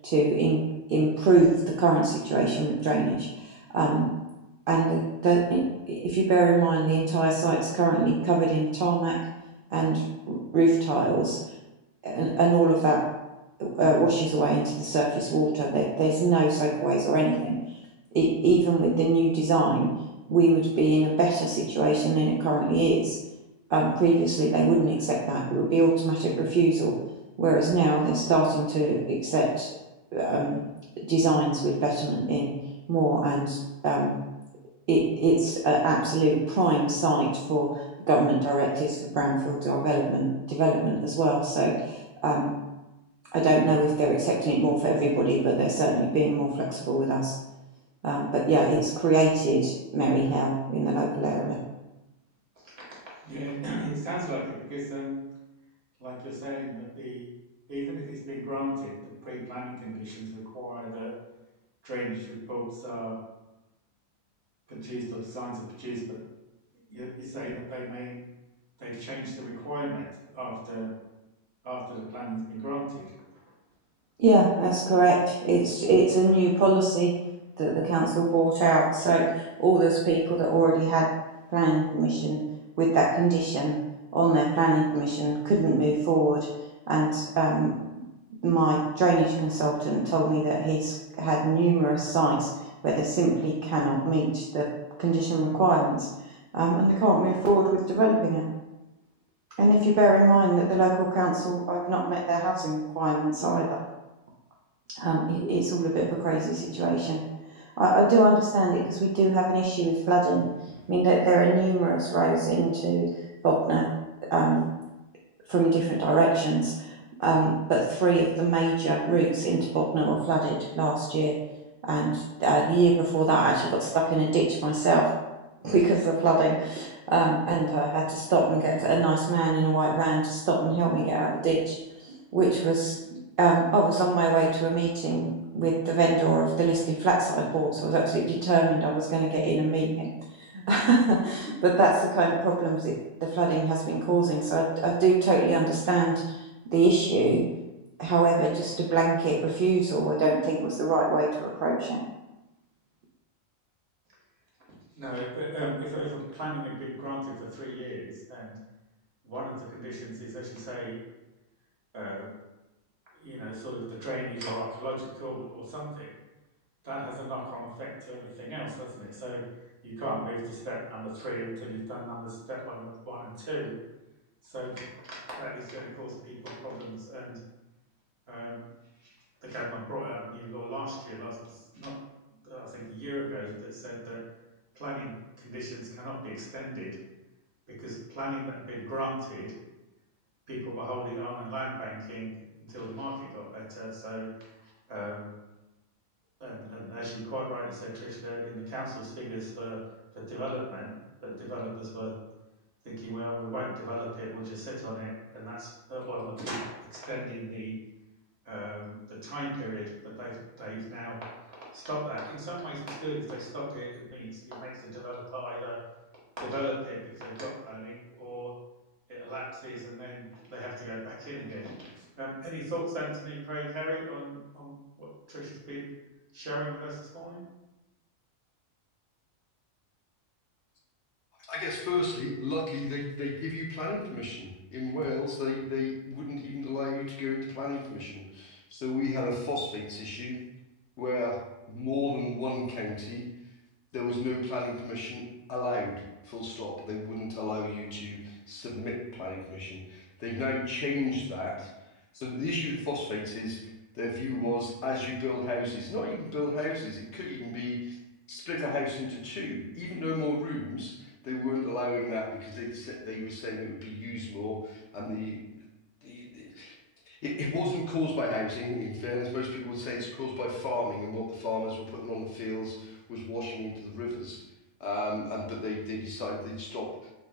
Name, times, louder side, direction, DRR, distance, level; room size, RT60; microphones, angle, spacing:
voice 1, 0.0-0.6 0.9-4.1 4.7-5.6 5.9-9.2 9.7-11.5 12.0-13.0 13.6-17.8 18.1-19.9 20.3-23.2 23.7-26.9 27.4-29.7 30.1-30.6 31.1-32.5 32.9-33.6 33.8-34.1 34.9-42.5 43.3-47.3 48.0-51.6 74.2-77.1 77.6-81.1 81.5-82.4 82.8-83.8 84.1-87.7 88.4-94.7 95.0-98.4 99.6-103.8 105.0-107.2 107.5-113.9 114.3-114.6 115.5-121.3 121.8-125.1 125.6-132.9 133.4-142.9 143.2-146.5 146.7-147.4 148.0-152.0, right 3 dB, 70° right, -2 dB, 0.5 m, -24 dB
voice 2, 53.2-55.2 56.0-57.3 57.7-61.1 61.8-63.2 64.7-66.2 66.9-68.2 68.8-70.9 71.6-73.4 155.0-158.6 159.2-161.0 161.9-162.3 163.1-166.2 166.8-173.7 174.4-177.4 178.3-178.6 179.4-181.9 182.4-184.2 184.7-185.1 185.4-186.9 187.7-189.5 190.5-192.3 192.6-194.3 194.6-195.3 196.4-199.8 200.1-202.1 202.8-206.6 206.9-207.7 208.4-211.2 211.7-215.8 216.4-218.5 219.1-225.8 226.3-227.4, right 1 dB, 50° right, -5 dB, 1.2 m, -37 dB
voice 3, 231.5-240.4 241.0-241.4 241.7-243.2 243.9-245.2 245.5-246.0 246.2-251.7 252.1-253.7 253.9-258.0 258.3-265.4 266.0-266.7 267.1-274.4 274.8-277.1, left 2 dB, 65° left, -2 dB, 0.8 m, -33 dB
4.0 x 2.1 x 3.3 m, 0.98 s
omnidirectional pair, 1.4 m